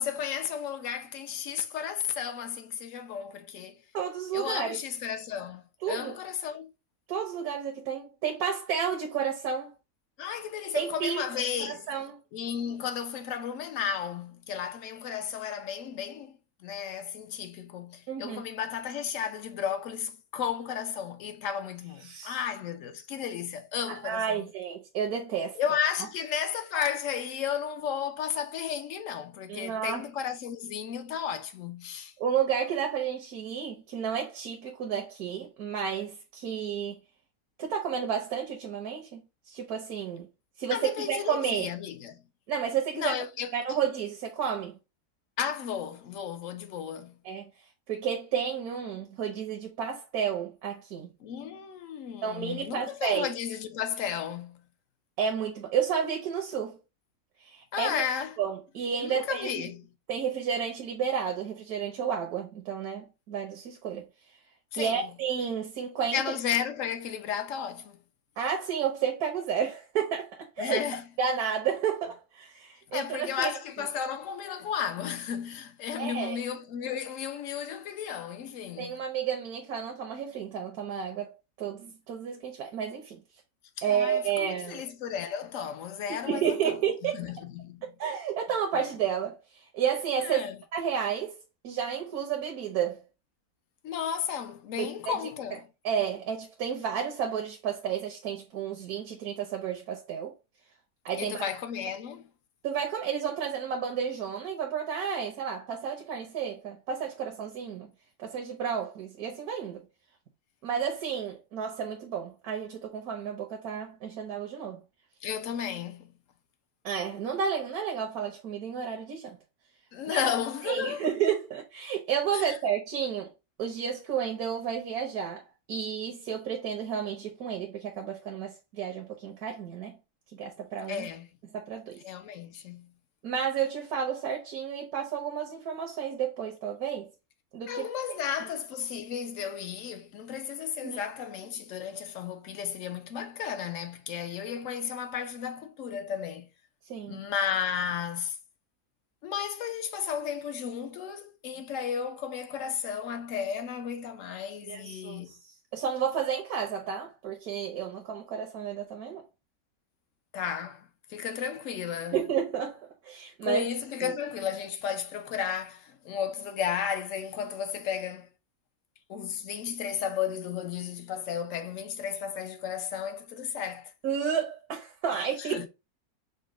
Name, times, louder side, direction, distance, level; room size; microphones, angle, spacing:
voice 1, 0.0-3.8 4.3-6.7 10.2-11.9 12.3-24.5 25.6-32.1 40.7-42.2 43.0-43.8 45.4-47.2 51.2-54.6 57.7-58.4 59.0-59.9 64.7-65.1 66.1-68.0 70.6-71.0 72.9-79.0 83.8-86.8 87.0-87.9 90.2-90.6 93.8-95.7 101.2-102.3 115.2-116.1 119.9-121.0 122.3-122.6 130.9-131.3 132.0-132.9 137.7-146.5 147.1-148.4 149.2-155.4 160.3-162.2 163.4-168.3 169.1-173.9 175.4-175.7, left 8 dB, 70° left, 0.9 m, -33 dB
voice 2, 3.9-4.8 5.8-6.1 7.1-9.7 10.7-11.2 11.6-12.2 18.1-18.4 22.0-22.4 23.9-25.6 29.5-30.0 32.2-37.0 37.6-39.2 39.5-40.3 40.6-41.7 42.5-43.2 43.5-44.7 47.2-47.5 47.9-51.1 52.2-53.3 55.2-56.8 57.4-58.1 58.4-59.6 60.1-64.0 64.8-66.2 68.4-70.3 70.6-70.8 71.2-73.5 76.0-76.4 78.8-83.2 83.8-84.9 86.2-87.2 88.0-91.4 91.6-93.0 94.7-95.1 95.8-100.3 101.0-101.4 102.6-107.9 108.2-109.8 110.6-114.8 116.8-119.4 120.1-120.2 120.6-123.3 123.6-130.0 130.3-131.1 131.5-132.0 133.2-137.1 137.5-137.9 140.8-141.0 146.9-147.2 154.6-155.3 155.7-159.2 162.1-163.6 164.0-164.1 174.0-175.7, right 7 dB, 80° right, 1.3 m, -31 dB
5.2 x 2.1 x 3.7 m
omnidirectional pair, 1.6 m